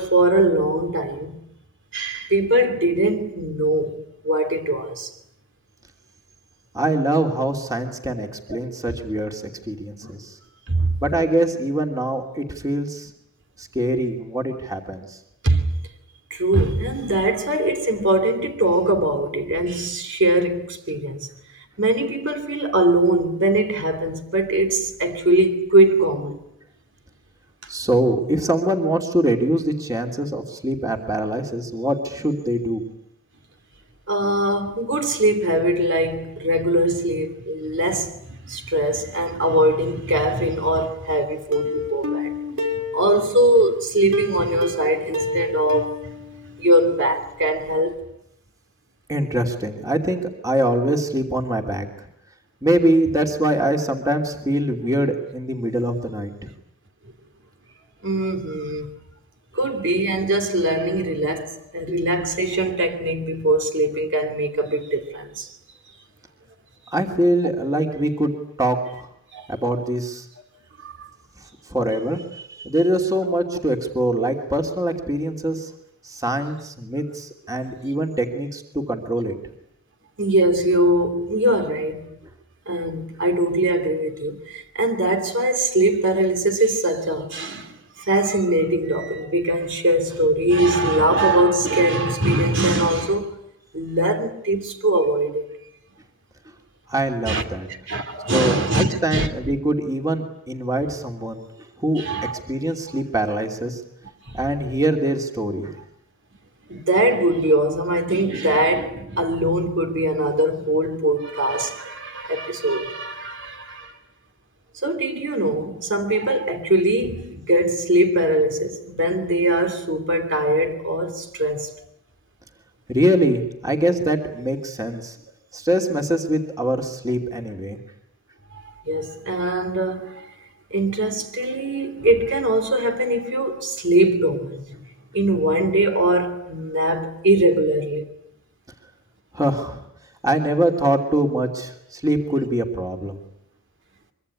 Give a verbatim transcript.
For a long time, people didn't know what it was. I love how science can explain such weird experiences. But I guess even now it feels scary what it happens. True, and that's why it's important to talk about it and share experience. Many people feel alone when it happens, but it's actually quite common. So, if someone wants to reduce the chances of sleep and paralysis, what should they do? Uh, good sleep habit like regular sleep, less stress, and avoiding caffeine or heavy food before bed. Also, sleeping on your side instead of your back can help. Interesting. I think I always sleep on my back. Maybe that's why I sometimes feel weird in the middle of the night. Mm-hmm. Could be, and just learning relax relaxation technique before sleeping can make a big difference. I feel like we could talk about this forever. There is so much to explore, like personal experiences, science, myths, and even techniques to control it. Yes, you you are right, and I totally agree with you. And that's why sleep paralysis is such a fascinating topic. We can share stories, laugh about scary experience, and also learn tips to avoid it. I love that. So, next time we could even invite someone who experienced sleep paralysis and hear their story. That would be awesome. I think that alone could be another whole podcast episode. So, did you know some people actually get sleep paralysis when they are super tired or stressed? Really, I guess that makes sense. Stress messes with our sleep anyway. Yes, and uh, interestingly, it can also happen if you sleep too much in one day or nap irregularly. Huh, I never thought too much sleep could be a problem.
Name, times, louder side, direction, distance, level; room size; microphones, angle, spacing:
voice 1, 0.0-1.4 1.9-5.1 10.0-10.1 10.7-11.0 15.4-15.7 16.3-21.3 21.8-26.4 34.1-42.3 42.9-46.1 46.6-48.0 58.0-59.0 59.5-65.5 69.3-69.5 70.8-71.1 80.2-82.1 82.7-93.3 93.7-95.4 97.3-97.4 97.9-99.5 101.9-102.4 104.3-104.4 106.7-113.9 114.8-121.7 128.8-130.3 130.7-134.9 135.1-138.1, right 1 dB, 55° right, 2.9 m, -21 dB
voice 2, 6.7-10.3 11.0-13.1 13.6-15.2 27.7-32.8 49.1-51.9 52.6-56.5 61.9-62.0 66.9-68.3 68.6-69.1 69.5-70.2 71.7-75.7 76.0-79.3 96.9-97.7 98.3-102.0 102.3-103.8 104.3-105.7 122.9-125.1 125.5-127.8 139.3-139.8 140.2-143.2, right 1 dB, 15° right, 2.9 m, -23 dB
Plucked string instrument, 41.5-43.5 44.1-46.9 47.2-47.3 47.7-47.8, left 2 dB, 80° right, 5.5 m, -28 dB
24.5 x 24.5 x 9.8 m
head